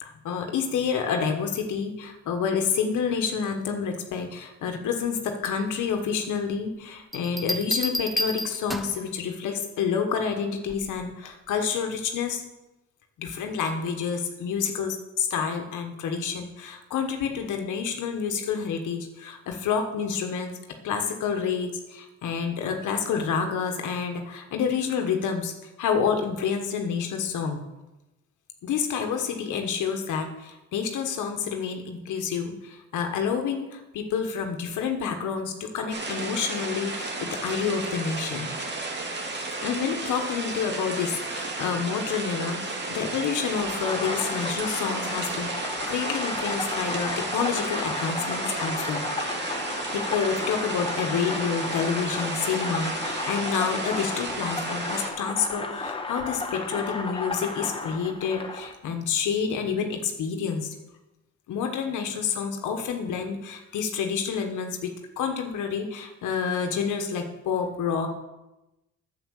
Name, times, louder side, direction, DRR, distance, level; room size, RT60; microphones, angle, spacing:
voice 1, 0.0-12.4 13.2-20.5 20.8-27.6 28.6-38.5 39.6-49.0 49.7-60.7 61.5-64.9 65.2-68.1, left 6 dB, 80° left, 4 dB, 1.3 m, -28 dB
sound 1, 7.1-9.1 10.7-11.0, equal, ahead, 0.9 m, -30 dB
sound 2, 35.9-55.1, right 2 dB, 35° right, 2.1 m, -33 dB
sound 3, 43.5-58.7, left 3 dB, 20° left, 1.1 m, -33 dB
8.2 x 7.9 x 6.5 m, 0.99 s
cardioid pair, 90°, 30 cm